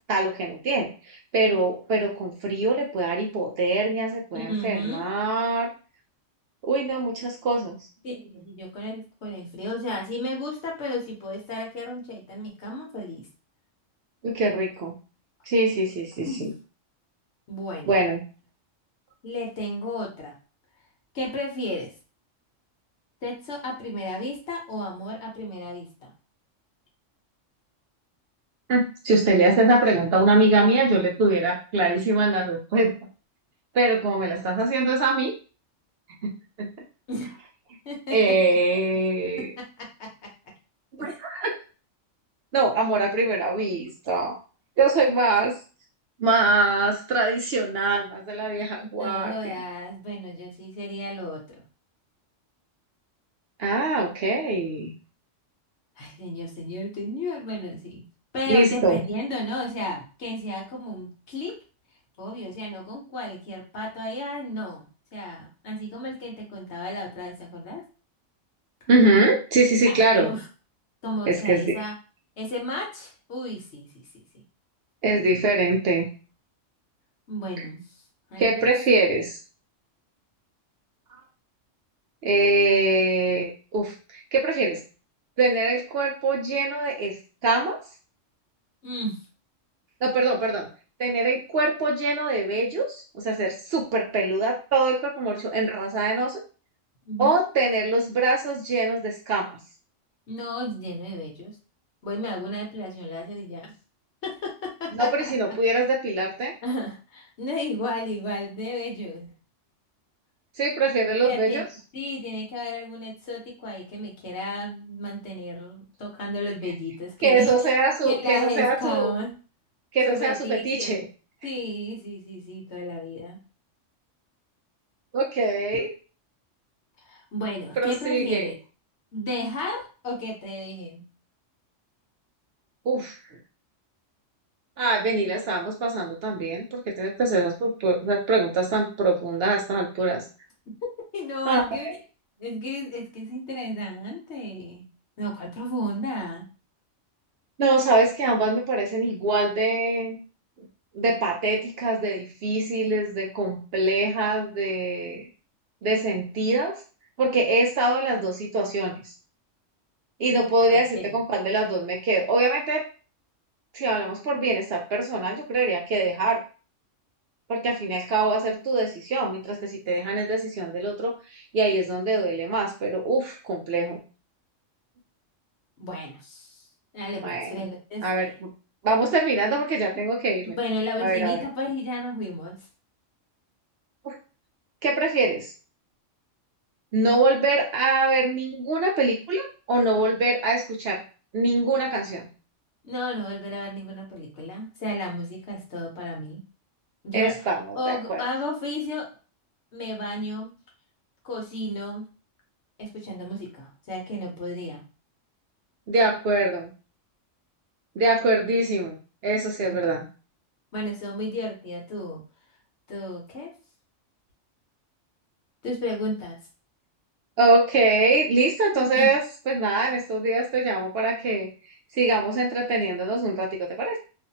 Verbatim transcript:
a lo que no tiene. Pero, pero con frío le puede dar hipotermia, se puede Ujú. enfermar. Uy, no, muchas cosas. Sí, yo con el, con el frío, o sea, sí me gusta, pero si puedo estar aquí arronchadita en mi cama, feliz. Uy, qué rico. Sí, sí, sí, sí, sí. Bueno, Bueno, le tengo otra. ¿Qué prefieres? ¿Sexo a primera vista o amor a primera vista? mm, si usted le hace esa pregunta a una amiga mía, yo le tuviera clarísima la respuesta. Pero como me la estás haciendo es a mí, eh, no, amor a primera vista. Yo soy más, más tradicional, más de la vieja No, guardia. ya, bueno, yo sí sería lo otro. Ah, ok. Ay, señor, señor, señor. Bueno, sí. Pero Listo. dependiendo, ¿no? O sea, que sea como un clic, obvio, o sea, no con cualquier pato ahí, ah, no. O sea, así como el que te contaba la otra vez, ¿te acordás? Ujú, sí, sí, sí, claro. Uf, como Es que sea es, di- esa, ese match, uy, sí, sí, sí, sí. es diferente. Bueno, ¿Qué entonces, prefieres? Eh, uf, ¿qué prefieres? ¿Tener el cuerpo lleno de escamas? mm, No, perdón, perdón. ¿Tener el cuerpo lleno de vellos? O sea, ser súper peluda, todo el cuerpo morcho, enrasada en oso. ujú. ¿O tener los brazos llenos de escamas? No, lleno de vellos. Voy, me hago una depilación láser y ya. No, pero si no pudieras depilarte, No, igual, igual, de bellos. ¿sí prefieres los Ya tiene, vellos? sí, tiene que haber algún exótico ahí que me quiera mantener tocando los vellitos Que que, eso sea que su, que eso las sea su, escamas, que eso su sea su fetiche. fetiche. Sí, sí, sí, sí, toda la vida. Ok, Bueno, ¿qué prefieres? prosigue. ¿Dejar o que te dejen? Uf. Ah, vení, la estábamos pasando también, porque tienes que hacer esas pro- pro- esas preguntas tan profundas a estas alturas. No, es Ah, que, es que, es que es interesante. No, cuál profunda. no, sabes que ambas me parecen igual de, de patéticas, de difíciles, de complejas, de, de sentidas, porque he estado en las dos situaciones y no podría Ok. decirte con cuál de las dos me quedo. Obviamente, si hablamos por bienestar personal, yo creería que dejar, porque al fin y al cabo va a ser tu decisión, mientras que si te dejan es decisión del otro y ahí es donde duele más, pero uff, complejo. Bueno, dale pues, Bueno, a ver, este. vamos terminando porque ya tengo que irme. Bueno, la A ver, a ultimita ver. pues y ya nos fuimos. ¿Qué prefieres? ¿No volver a ver ninguna película o no volver a escuchar ninguna canción? No, no volver a ver ninguna película. O sea, la música es todo para mí. Yo Estamos de o- acuerdo. hago oficio, me baño, cocino, escuchando música. O sea que no podría. De acuerdo. De acuerdísimo. Eso sí es verdad. Bueno, eso muy divertida tu, tu, ¿qué? Tus preguntas. Ok, listo. Entonces, pues nada, en estos días te llamo para que sigamos entreteniéndonos un ratito, ¿te parece?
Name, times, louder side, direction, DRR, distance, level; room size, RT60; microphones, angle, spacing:
voice 1, 0.1-5.7 6.6-7.9 14.2-15.0 15.5-16.5 17.9-18.2 28.7-32.9 33.7-35.3 36.2-36.7 38.1-39.5 41.0-41.6 42.5-44.4 44.8-45.6 46.2-49.3 53.6-54.9 58.5-59.0 68.9-70.3 71.3-71.8 75.0-76.1 77.6-77.7 78.4-79.4 82.2-84.8 85.4-87.8 90.0-90.7 91.0-96.4 97.2-99.6 104.9-106.5 110.6-111.6 117.2-119.1 119.9-121.1 125.1-125.9 127.8-128.5 132.9-133.1 134.8-140.2 141.5-141.9 147.6-150.2 150.9-155.3 155.8-156.8 157.2-159.0 160.2-162.9 163.7-166.4 167.5-174.0 177.2-177.5 178.0-178.5 178.8-180.6 181.0-181.4 184.0-184.1 184.8-185.5 186.9-191.0 191.3-192.3 197.1-198.2 205.9-206.7 208.0-209.0 209.2-210.1 217.4-221.5 221.9-224.0, right 2 dB, 65° right, 0 dB, 0.7 m, -23 dB
voice 2, 4.3-5.1 8.0-13.2 16.2-16.4 17.5-17.9 19.2-20.3 21.1-21.9 23.2-26.1 37.1-37.3 37.8-38.6 39.4-40.3 41.0-41.2 49.0-51.4 56.0-58.0 58.3-61.6 62.2-64.9 65.1-67.8 69.8-70.4 71.0-71.9 72.4-73.8 74.1-74.2 77.3-77.8 78.3-78.5 88.8-89.2 97.0-97.5 100.3-101.5 102.0-103.7 104.2-105.3 106.6-109.3 111.2-111.6 111.9-117.5 118.0-119.3 120.1-121.0 121.4-123.4 127.0-128.5 129.1-131.0 141.1-141.9 142.4-144.9 145.2-146.5 160.7-161.2 175.8-176.7 176.9-178.3 180.4-182.7 192.8-196.4 197.0-199.1 199.7-200.5 201.2-202.1 202.8-204.8 209.6-209.8 210.7-212.2 212.9-213.5 215.6-216.4 218.8-219.1, left 1 dB, 65° left, -1 dB, 1.1 m, -33 dB
2.5 x 2.5 x 2.7 m, 0.34 s
omnidirectional pair, 1.3 m